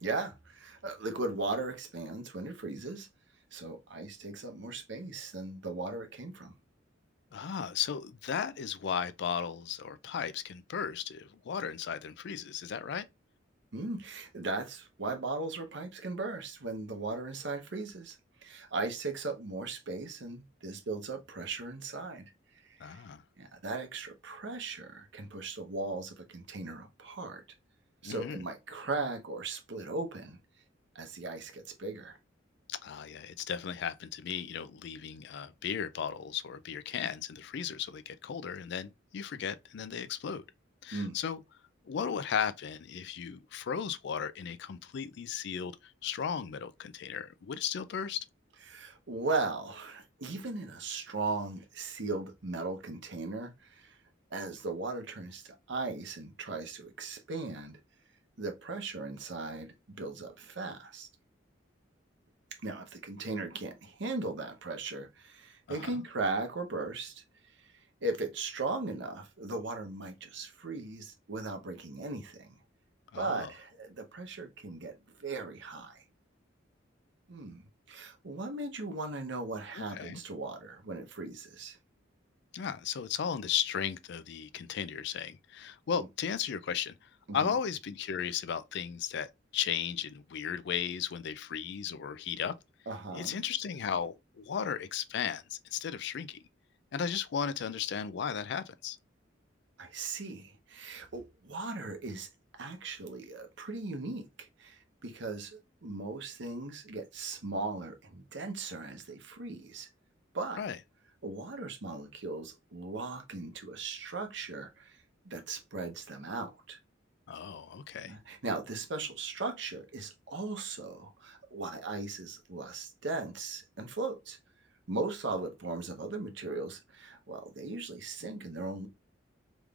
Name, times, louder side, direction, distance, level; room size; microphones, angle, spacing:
voice 1, 0.0-3.1 3.5-6.5 13.7-22.3 22.6-23.0 23.4-27.4 28.0-30.4 30.9-32.2 40.9-41.2 48.7-54.0 54.3-57.8 58.4-61.1 62.6-67.2 67.6-67.7 68.0-72.6 73.1-76.0 77.3-77.6 77.9-81.8 87.3-87.6 92.9-93.4 99.8-109.9 110.3-110.6 111.2-115.0 115.2-116.8 118.0-124.4 124.9-128.9, right 3 dB, 65° right, 0.9 m, -38 dB
voice 2, 7.3-13.1 22.8-23.2 28.0-28.4 32.7-40.4 40.8-41.4 41.9-45.7 46.0-48.2 65.7-65.9 73.1-73.5 79.8-80.2 82.5-87.0 87.3-92.5 93.1-96.4 96.9-99.0 110.6-110.8 117.3-118.1, left 7 dB, 60° left, 0.4 m, -35 dB
3.5 x 3.1 x 2.4 m
head